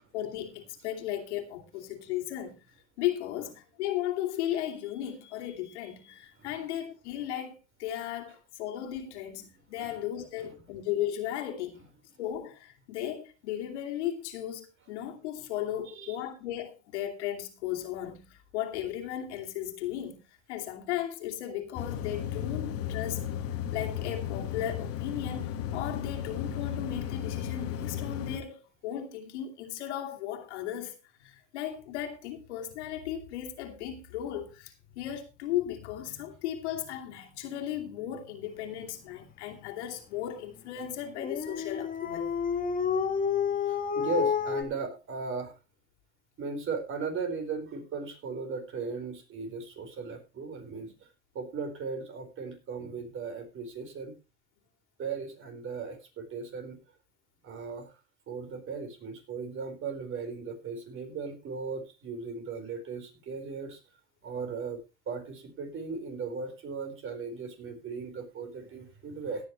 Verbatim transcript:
for the expect like a opposite reason because they want to feel a unique or a different and they feel like they are follow the trends they are lose their individuality so they deliberately choose not to follow what they, their trends goes on what everyone else is doing and sometimes it's a because they don't trust like a popular opinion or they don't want to make the decision based on their own thinking instead of what others like that think personality plays a big role here too because some peoples are naturally more independent mind and others more influenced by the social approval. Yes, and uh, uh, means uh, another reason people follow the trends is the social approval. Means popular trends often come with the appreciation, Paris, and the expectation uh, for the Paris. Means, for example, wearing the fashionable clothes, using the latest gadgets, or uh, participating in the virtual challenges may bring the positive feedback.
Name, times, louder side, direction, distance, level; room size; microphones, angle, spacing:
voice 1, 0.1-2.5 3.0-11.8 12.2-20.2 20.5-23.3 23.7-42.3, left 11 dB, 80° left, 2.7 m, -36 dB
sound 1, 21.8-28.4, left 10 dB, 40° left, 1.8 m, -34 dB
Dog, 41.2-44.6, left 6 dB, 25° left, 1.7 m, -29 dB
voice 2, 43.6-45.6 46.4-50.9 51.3-54.1 55.0-56.8 57.4-57.9 58.3-63.8 64.2-64.8 65.1-69.5, right 4 dB, 35° right, 4.5 m, -37 dB
17.0 x 9.7 x 3.1 m
supercardioid pair, 105°, 34 cm